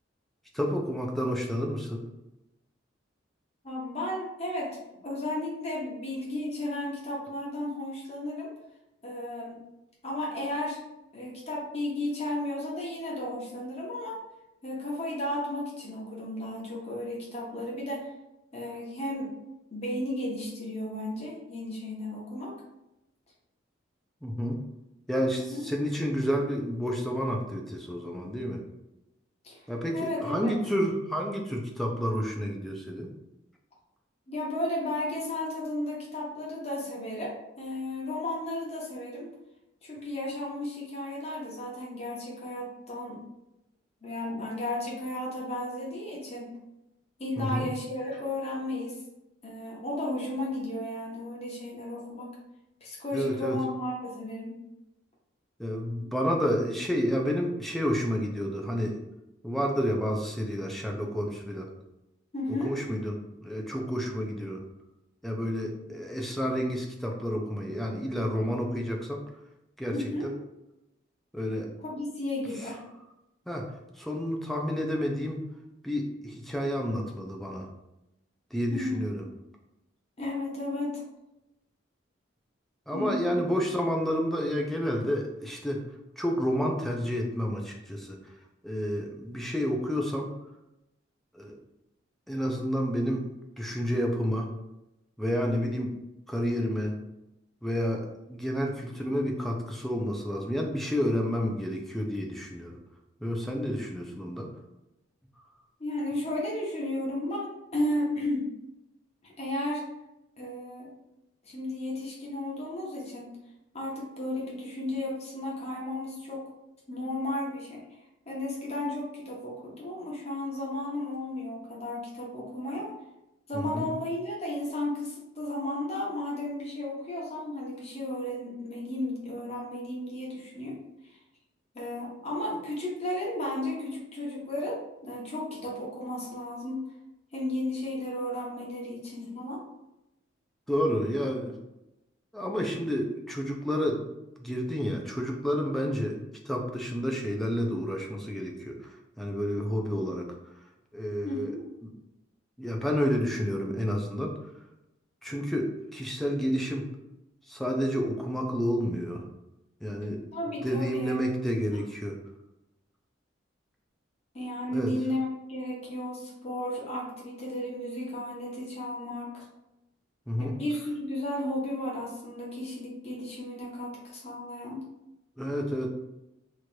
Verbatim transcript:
Kitap okumaktan hoşlanır mısın? Ha, ben evet özellikle bilgi içeren kitaplardan hoşlanırım. Ee, Ama eğer e, kitap bilgi içermiyorsa da yine de hoşlanırım ama e, kafayı dağıtmak için okurum daha çok öyle kitapları. Bir de e, hem beyni geliştiriyor bence yeni şeyler okumak. Hı hı. Yani Hı işte hı. senin için güzel bir boş zaman aktivitesi o zaman, değil mi? Ya peki Evet, hangi evet. tür hangi tür kitaplar hoşuna gidiyor senin? Ya böyle belgesel tadında kitapları da severim. Ee, romanları da severim. Çünkü yaşanmış hikayeler de zaten gerçek hayattan yani gerçek hayata benzediği için Hı illa hı. yaşayarak öğrenmeyiz. Ee, o da hoşuma gidiyor yani öyle şeyler okumak. Psikolojik Evet, evet. romanlar da severim. Ee, Bana da şey, ya benim şey hoşuma gidiyordu. Hani vardır ya bazı seriler, Sherlock Holmes filan. Hı hı. Okumuş muydun? Ee, çok hoşuma gidiyor. Ya böyle e, esrarengiz kitaplar okumayı. Yani illa roman okuyacaksam Hı hı. gerçekten öyle Polisiye gibi. ha, sonunu tahmin edemediğim bir hikaye anlatmalı bana diye Hı. düşünüyorum. Evet, evet. Ama yani Hmm. boş zamanlarımda ya genelde işte çok roman tercih etmem açıkçası. Ee, bir şey okuyorsam en azından benim düşünce yapıma veya ne bileyim kariyerime veya genel kültürüme bir katkısı olması lazım. Yani bir şey öğrenmem gerekiyor diye düşünüyorum. Ve sen ne düşünüyorsun onda? Yani şöyle düşünüyorum ben. Eğer e, şimdi yetişkin olduğumuz için artık böyle bir düşünce yapısına kaymamız çok normal bir şey. Ben eskiden çok kitap okurdum ama şu an zamanım olmuyor o kadar kitap okumaya. Hı Zaman hı. olmayınca da insan kısıtlı zamanda madem bir şey okuyorsam hani bir şey öğrenmeliyim, öğrenmeliyim diye düşünüyor. Ee, ama küçüklerin bence küçük çocukların e, çok kitap okuması lazım. Hem yeni şeyler öğrenmeleri için falan. Doğru ya, ama şimdi çocuklara girdin ya, çocukların bence kitap dışında şeylerle de uğraşması gerekiyor. Yani böyle bir hobi olarak. Ee, Hı hı. Ya ben öyle düşünüyorum en azından. Çünkü kişisel gelişim sadece okumakla olmuyor. Yani Tabii, tabii. deneyimlemek de gerekiyor. Yani Evet. dinlemek gerekiyor, spor, aktiviteleri, müzik aleti çalmak. Hı hı. Ya bir sürü güzel hobi var aslında kişilik gelişimine katkı sağlayan. Evet, evet.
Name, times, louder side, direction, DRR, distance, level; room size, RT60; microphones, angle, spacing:
voice 1, 0.5-2.0 24.2-24.6 25.1-28.6 29.7-33.1 47.4-47.7 53.1-53.6 55.6-59.0 59.4-61.7 62.6-64.6 65.2-69.2 69.8-69.9 70.2-70.3 71.3-71.7 73.5-73.6 74.0-75.4 75.8-77.7 78.5-79.2 82.9-85.8 86.2-88.2 88.6-90.3 91.3-91.6 92.3-93.3 93.6-94.5 95.2-95.9 96.3-96.9 97.6-102.8 103.2-104.5 123.5-123.9 140.7-141.5 142.3-144.0 144.4-146.1 146.4-150.3 150.9-151.5 151.8-151.9 152.6-154.4 155.2-156.9 157.5-159.3 159.8-160.2 160.6-162.2 164.7-164.9 170.3-170.5 175.4-175.9, equal, ahead, 0 dB, 0.5 m, -30 dB
voice 2, 3.6-4.8 5.0-8.5 9.0-9.5 10.0-10.8 11.1-14.2 14.6-18.1 18.5-19.3 19.7-22.5 25.3-25.8 29.4-29.6 29.9-30.5 34.3-39.3 39.8-43.2 44.0-46.5 47.2-49.0 49.4-52.3 52.8-54.5 62.3-62.7 69.9-70.3 71.8-72.8 78.7-79.0 80.2-81.0 82.9-83.5 105.8-108.5 109.2-109.8 110.4-110.9 111.4-113.3 113.7-116.4 116.9-117.8 118.3-122.9 123.5-130.8 131.7-136.9 137.3-139.6 145.8-146.0 151.2-151.6 160.3-161.2 164.3-169.4 170.4-174.8, left 1 dB, 30° left, -4 dB, 1.0 m, -34 dB
3.0 x 2.5 x 4.4 m, 0.92 s
head